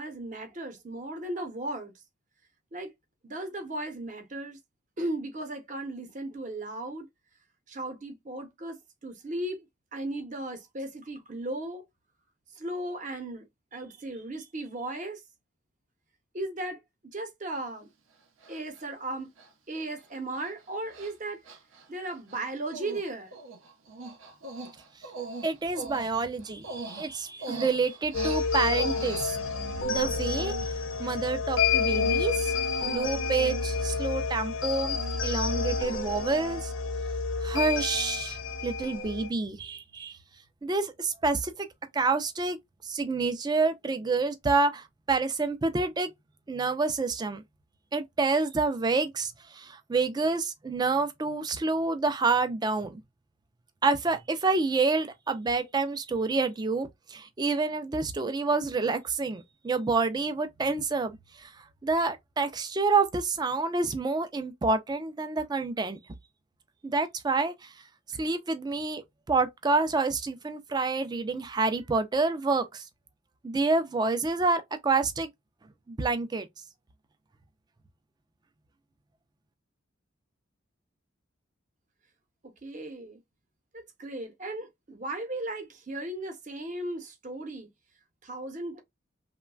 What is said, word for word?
matters more than the words. Like, does the voice matters? Because I can't listen to a loud, shouty podcast to sleep. I need the specific low, slow, and I would say crispy voice. Is that just uh, A S R, um, A S M R, or is that there a biology there? It is biology. It's related to parentis. The way mother talk to babies, low pitch, slow tempo, elongated vowels. Hush, little baby. This specific acoustic signature triggers the parasympathetic nervous system. It tells the vagus, vagus nerve to slow the heart down. If I, if I yelled a bedtime story at you, even if the story was relaxing, your body would tense up. The texture of the sound is more important than the content. That's why Sleep With Me podcast or Stephen Fry reading Harry Potter works. Their voices are acoustic blankets. Okay, that's great. And why we like hearing the same story thousand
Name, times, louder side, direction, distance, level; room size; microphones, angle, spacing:
voice 1, 0.0-1.9 2.7-2.9 3.2-4.6 5.0-7.1 7.7-11.8 12.5-13.4 13.7-15.2 16.3-16.8 17.1-17.9 18.5-19.3 19.7-21.4 21.9-23.4 82.6-83.2 83.7-87.7 88.2-88.8, right 1 dB, 40° right, 0.7 m, -36 dB
Human voice, 17.6-17.7 18.4-18.8 19.4-19.5 19.8-20.0 20.3-20.5 20.9-21.1 21.5-22.4 22.7-23.0 23.3-29.6, right 2 dB, 80° right, 0.6 m, -40 dB
voice 2, 25.4-32.5 32.9-36.7 37.4-40.2 40.6-41.7 41.9-42.6 42.8-46.1 46.5-47.4 47.9-53.0 53.8-66.0 66.8-67.7 68.1-72.9 73.4-75.3 75.9-76.5, right 3 dB, 20° right, 0.3 m, -28 dB
sound 1, 28.1-39.3, left 4 dB, 80° left, 0.7 m, -29 dB
3.0 x 2.2 x 2.3 m
head